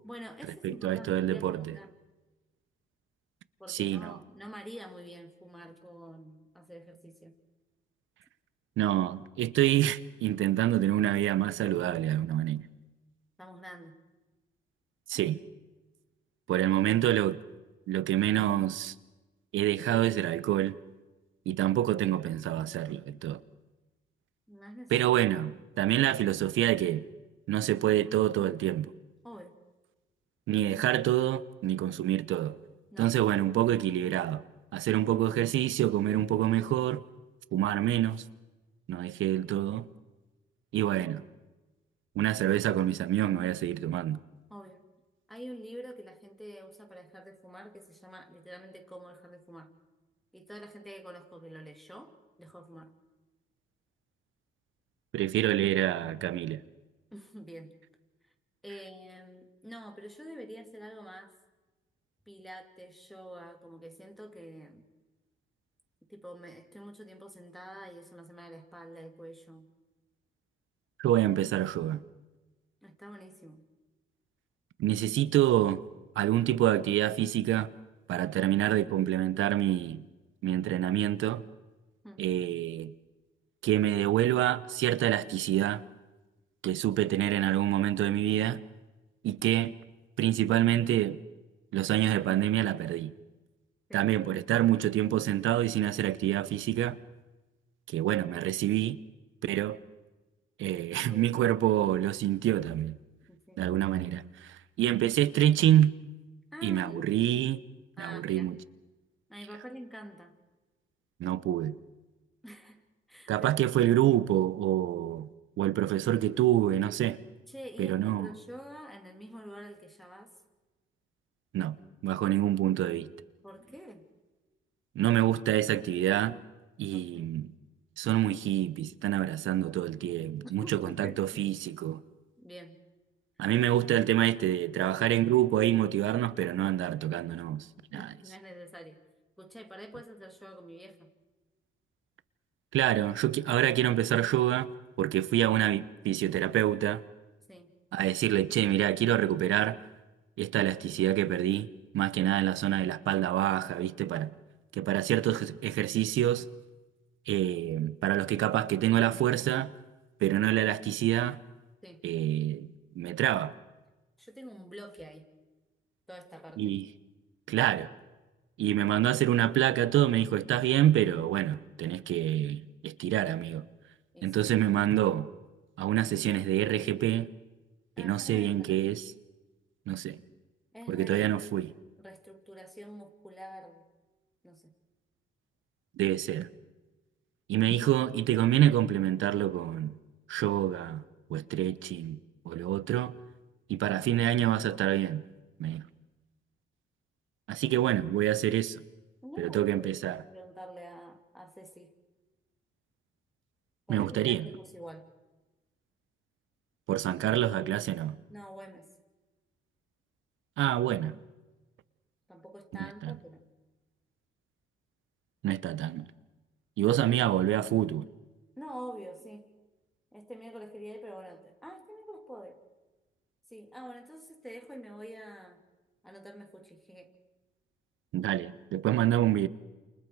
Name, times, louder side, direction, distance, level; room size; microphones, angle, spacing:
voice 1, 0.0-2.0 3.6-7.3 13.4-13.9 24.5-24.9 29.2-29.6 32.9-33.1 44.5-44.8 45.3-49.7 50.3-52.9 57.1-57.8 58.6-61.3 62.3-64.9 66.1-69.7 72.8-73.6 82.0-82.2 93.9-94.1 101.1-101.3 103.3-103.6 106.5-107.1 108.0-108.5 109.3-110.3 112.4-113.5 114.0-114.2 117.5-120.3 123.4-124.0 126.9-127.3 130.6-131.4 132.4-132.8 137.9-139.0 139.4-141.1 147.5-147.7 161.8-162.0 164.2-165.3 166.1-166.8 174.1-174.5 178.0-178.8 180.7-181.3 182.0-183.8 184.4-184.7 197.6-197.8 199.2-199.9 200.3-202.0 203.9-205.1 208.3-208.9 212.3-213.5 216.8-217.0 218.6-219.5 220.1-222.6 223.5-225.6 226.0-227.1, equal, ahead, 3.0 m, -47 dB
voice 2, 0.6-1.8 3.7-4.2 8.8-12.7 15.1-15.4 16.5-17.4 17.9-18.9 19.5-20.8 21.5-23.4 24.9-27.0 27.5-28.9 30.5-32.6 33.0-34.4 34.7-37.0 37.5-38.2 38.9-39.9 40.7-41.2 42.2-44.2 55.1-56.6 71.0-72.0 74.8-75.8 76.2-77.7 78.1-80.0 80.4-81.4 82.2-82.9 83.6-85.8 86.6-88.6 89.2-89.7 90.2-91.2 91.7-93.1 93.9-97.0 97.9-99.0 99.4-99.8 100.6-103.0 103.6-105.9 106.6-107.6 108.0-108.6 111.2-111.8 113.3-115.3 115.6-117.2 117.8-118.3 121.5-121.8 122.0-123.1 124.9-126.4 126.8-127.5 128.0-132.0 133.4-138.1 142.7-144.7 145.0-147.0 147.9-149.8 150.4-151.7 151.9-154.3 154.7-156.5 157.3-159.7 160.2-161.4 162.0-162.7 162.9-163.5 166.6-166.9 167.5-167.9 168.6-173.7 174.2-175.3 175.8-177.3 178.0-179.1 179.9-180.2 180.9-181.7 186.0-186.5 187.5-190.0 190.3-191.0 191.3-192.2 192.4-193.1 193.7-195.2 195.6-195.8 197.5-198.8 199.4-200.2 203.9-204.5 206.9-208.2 210.6-211.2 212.7-213.2 215.4-216.1 216.8-218.1 228.1-229.5, right 13 dB, 75° right, 0.9 m, -27 dB
29.0 x 28.0 x 4.8 m
cardioid pair, 90°, 20 cm